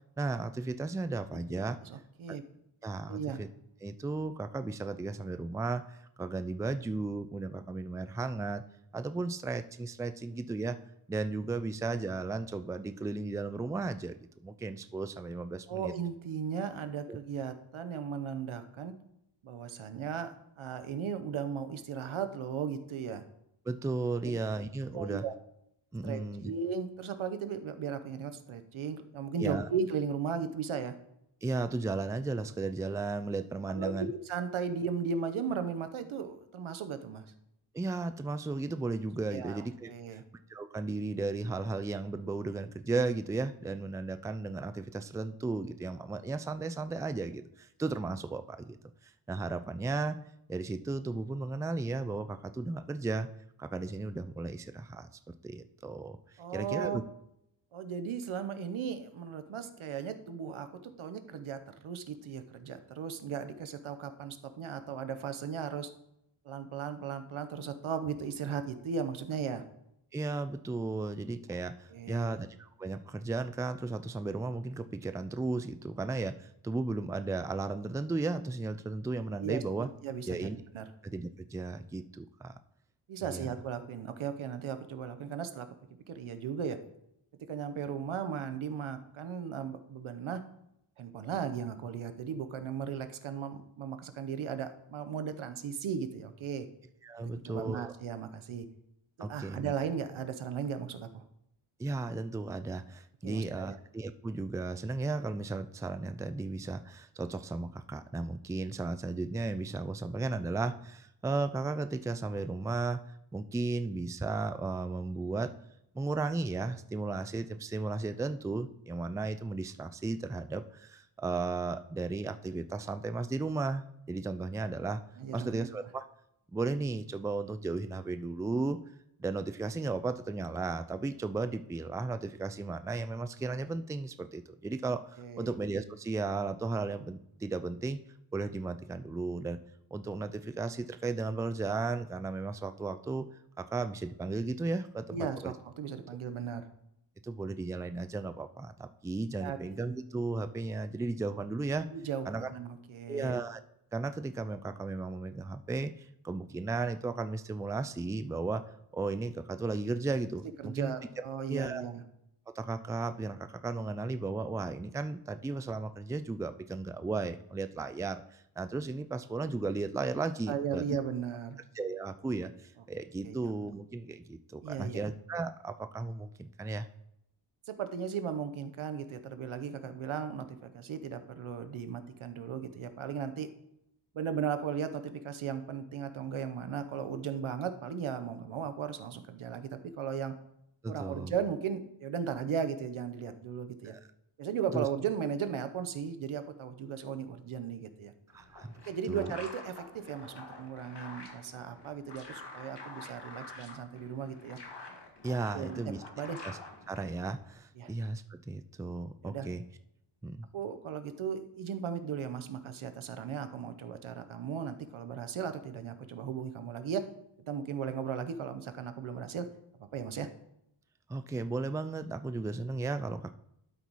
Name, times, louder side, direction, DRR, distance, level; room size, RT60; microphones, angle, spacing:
voice 1, 0.2-1.8 2.8-3.5 3.8-8.6 8.9-10.8 11.1-15.9 17.1-17.2 23.7-25.2 25.9-26.5 29.4-29.7 31.4-34.1 37.7-40.2 40.5-48.8 49.0-50.2 50.5-53.3 53.6-57.0 70.1-79.9 80.3-80.6 81.0-82.6 83.2-83.5 97.0-97.9 99.2-99.7 101.8-113.0 113.3-115.5 115.9-125.0 125.3-126.0 126.5-128.8 129.2-138.0 138.3-139.6 139.9-143.3 143.6-145.5 147.2-151.9 152.3-152.5 153.1-153.6 153.9-158.6 158.9-160.9 161.5-161.8 162.6-170.8 171.7-176.9 190.8-191.3 193.8-194.0 194.7-194.9 198.3-198.7 199.1-199.3 205.2-206.0 206.4-206.6 206.9-209.6 210.2-210.5 221.1-223.3, right 3 dB, 10° right, 11 dB, 0.3 m, -35 dB
voice 2, 1.8-2.4 3.1-3.4 15.7-18.9 19.4-20.3 20.6-23.2 24.2-24.4 24.9-25.3 26.0-31.0 33.7-37.2 39.3-40.2 56.4-57.0 57.7-65.9 66.4-69.6 71.9-72.3 79.4-80.9 83.1-85.7 86.1-86.8 87.5-90.4 91.0-96.7 97.4-98.7 99.2-101.2 103.2-103.8 125.2-125.7 135.2-135.5 145.1-146.7 149.4-149.6 151.9-153.4 160.6-162.0 170.5-171.6 173.2-173.3 174.6-175.0 177.7-183.5 184.1-190.3 190.9-193.9 194.4-198.1 198.9-204.6 205.5-205.8 206.2-206.4 207.8-207.9 209.2-209.5 210.5-217.1 217.4-219.5 219.8-220.3, right 7 dB, 90° right, 10 dB, 0.8 m, -36 dB
sound 1, 198.3-207.5, left 3 dB, 60° left, 1.8 m, -48 dB
12.0 x 4.6 x 4.1 m, 0.78 s
wide cardioid pair, 95°, 47 cm